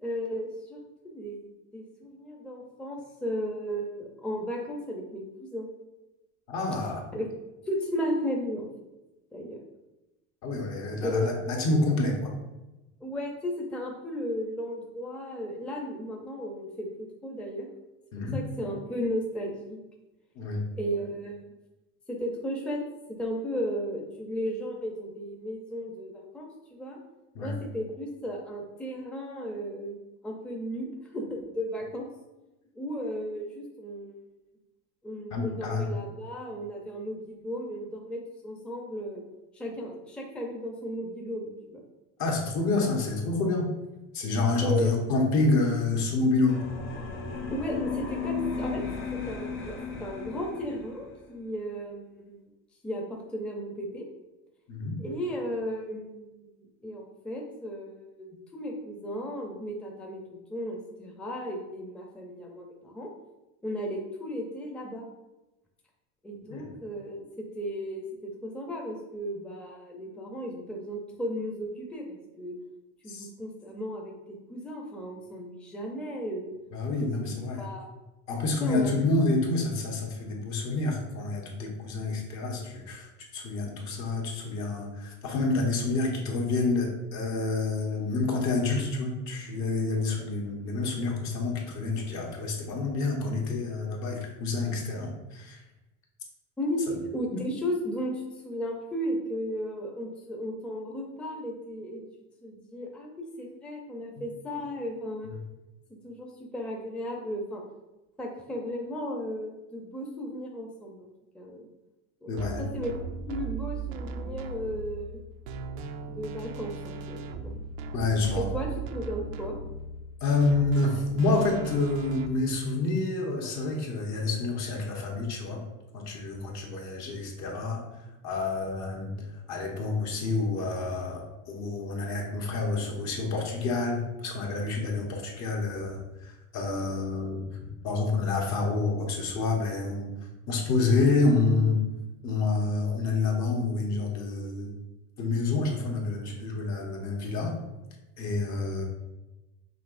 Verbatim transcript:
Heu, surtout des des souvenirs d'enfance, heu, en vacances avec mes cousins. Ah! Avec toute ma famille, en fait, d'ailleurs. Ah oui, ouais, la la Et la la team au complet, quoi. Ouais, tu sais, c'était un peu le l'endroit, heu là, maintenant, on le fait plus trop d'ailleurs. C'est Mmh pour ça que mh. c'est un peu nostalgique Oui. et heu, c'était trop chouette. C'était un peu, heu, tu les gens, ils ont des maisons de vacances, tu vois? Moi, Ouais. c'était plus, heu, un terrain, heu, un peu nu de vacances où, heu, juste on on on dormait là-bas, on avait un mobil-home et on dormait tous ensemble, heu, chacun chaque famille dans son mobil-home, tu vois? Ah, c'est trop bien ça, c'est trop, trop bien. C'est genre un genre de Ouais. camping, heu, sous mobile-home. Ouais, c'était comme si en fait, c'était un g c'était un grand terrain qui, hem, qui appartenait à mon pépé Mmh mh. et hem et en fait, heu, tous mes cousins, donc mes tatas, mes tontons et cetera et et ma famille à moi, mes parents, on allait tout l'été là-bas. Et donc OK. heu, c'était c'était trop sympa parce que, bah, les parents, ils ont pas besoin de trop de nous occuper parce que tu joues constamment avec tes cousins, enfin, on s'ennuie jamais, heu, Bah oui, non, mais c'est c'est vrai. pas En plus, tu quand sais, il y a on tout le monde et tout, ça ça ça te fait des beaux souvenirs. Quand il y a tous tes cousins et cetera, si tu tu te souviens de tout ça, tu te souviens parfois même tu as des souvenirs qui te reviennent, heu, même quand tu es adulte, tu vois? Tu il y a il y a des sou les les mêmes souvenirs constamment qui te reviennent, tu te dis: «Ah purée, c'était vraiment bien quand on était, heu, là-bas avec les cousins et cetera». Ça Oui, ou des choses dont tu te souviens plus et que, heu, on te on t'en reparle et tu es et tu te dis: «Ah oui, c'est vrai qu'on a fait ça» et enfin, Mmh. c'est toujours super agréable, enfin, ça crée vraiment, heu, de beaux souvenirs ensemble, en tout cas, heu, C'est bon, ça, vrai. c'est mes plus beaux souvenirs, heu, de vacances, en fait, ouais. Ouais, je Et vois. toi, tu te souviens de quoi? Hem, moi, en fait, heu, mes souvenirs, c'est vrai qu'il y a des souvenirs aussi avec la famille, tu vois? Quand tu quand tu voyageais et cetera. Hem, à l'époque aussi où, heu, où on allait avec mon frère auss aussi au Portugal, parce qu'on avait l'habitude d'aller au Portugal, heu heu, par exemple, on allait à Faro ou quoi que ce soit, beh, on on se posait, on on, heu, on allait là-bas, on louait une genre de de maison. À chaque fois, on avait l'habitude de jouer la la même villa et heu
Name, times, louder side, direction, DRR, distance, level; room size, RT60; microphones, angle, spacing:
voice 1, 0.0-0.8 1.1-1.4 1.7-5.7 7.1-7.3 7.7-8.7 9.3-9.6 11.0-11.3 13.0-17.7 18.3-19.8 20.8-21.4 22.1-22.8 23.1-27.0 27.4-30.0 30.2-30.9 31.1-32.0 32.7-34.2 35.0-39.2 39.5-41.8 44.6-44.9 47.5-48.8 49.1-52.4 52.8-53.0 53.3-54.0 55.0-63.1 63.6-65.0 66.2-72.5 73.0-76.5 77.0-77.3 77.5-77.8 78.6-78.9 96.6-96.8 97.1-102.0 102.4-105.3 106.0-107.6 108.2-111.1 111.3-111.7 112.2-112.9 113.3-115.1 116.1-117.5 118.3-119.6, equal, 5° left, -1 dB, 0.5 m, -35 dB
voice 2, 6.5-7.0 10.4-12.3 18.1-18.4 20.3-20.6 27.3-27.5 35.3-35.9 42.2-43.7 44.1-46.6 54.7-55.0 66.5-66.7 73.1-73.3 76.7-77.7 78.3-95.6 96.9-97.0 104.2-104.3 112.3-112.6 117.9-118.5 120.2-125.6 125.9-127.9 128.2-129.1 129.5-140.1 140.5-141.8 142.2-144.7 145.2-147.6 148.2-148.8, left 3 dB, 60° left, 0 dB, 1.1 m, -28 dB
sound 1, 46.5-51.1, left 5 dB, 80° left, 1.0 m, -35 dB
sound 2, 112.4-122.3, right 4 dB, 70° right, 0.5 m, -37 dB
5.6 x 2.9 x 2.5 m, 1.0 s
supercardioid pair, 115°, 33 cm